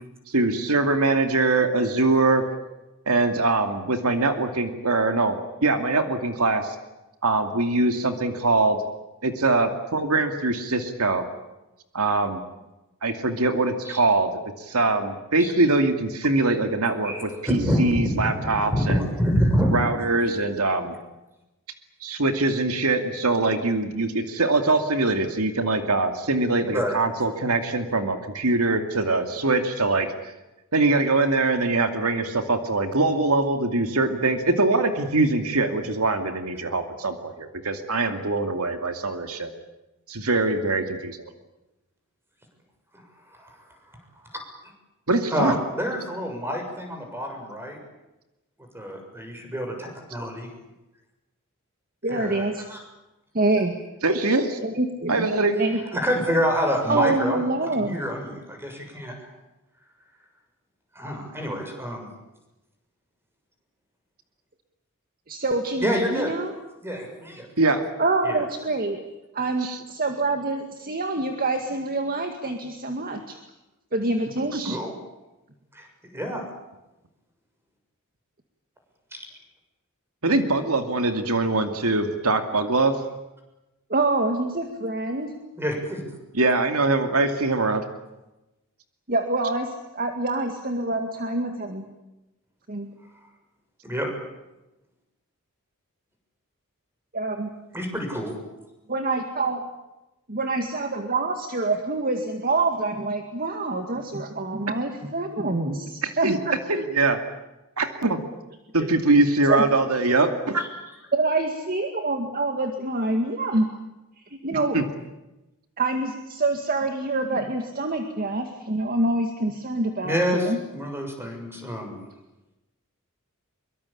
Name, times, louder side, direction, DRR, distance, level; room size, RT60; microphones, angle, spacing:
voice 1, 0.3-2.4 3.1-6.8 7.2-8.8 9.2-11.2 11.9-12.4 13.0-19.0 19.7-21.0 22.0-30.1 30.7-39.5 40.1-40.8 45.1-45.5 54.0-54.6 55.1-55.6 67.6-67.8 69.6-69.8 74.5-74.8 80.2-82.9 86.3-87.8 106.0-106.4 106.7-107.2 107.8-108.2 108.7-110.6 114.7-114.8, right 2 dB, 85° right, 7 dB, 2.5 m, -23 dB
voice 2, 17.0-17.9 18.4-19.8 26.7-27.0 43.4-43.5 45.3-47.8 48.7-50.5 52.1-52.8 55.9-57.4 57.8-59.1 60.9-62.1 65.8-66.3 66.8-67.4 68.2-68.4 74.6-74.9 75.7-75.9 76.1-76.4 85.6-86.2 93.8-94.1 97.7-98.4 120.0-122.0, equal, 10° right, 4 dB, 6.7 m, -27 dB
voice 3, 52.0-52.6 53.3-53.7 54.6-55.3 55.6-55.8 56.9-58.0 65.3-66.5 68.0-69.0 69.3-73.4 73.9-74.8 83.9-85.3 89.1-91.8 92.7-92.9 97.1-97.5 98.9-99.6 100.3-106.5 108.7-108.9 109.5-109.6 111.1-113.7 114.2-114.8 115.8-120.6, right 2 dB, 40° right, 5 dB, 2.1 m, -26 dB
24.5 x 23.5 x 8.7 m, 0.98 s
head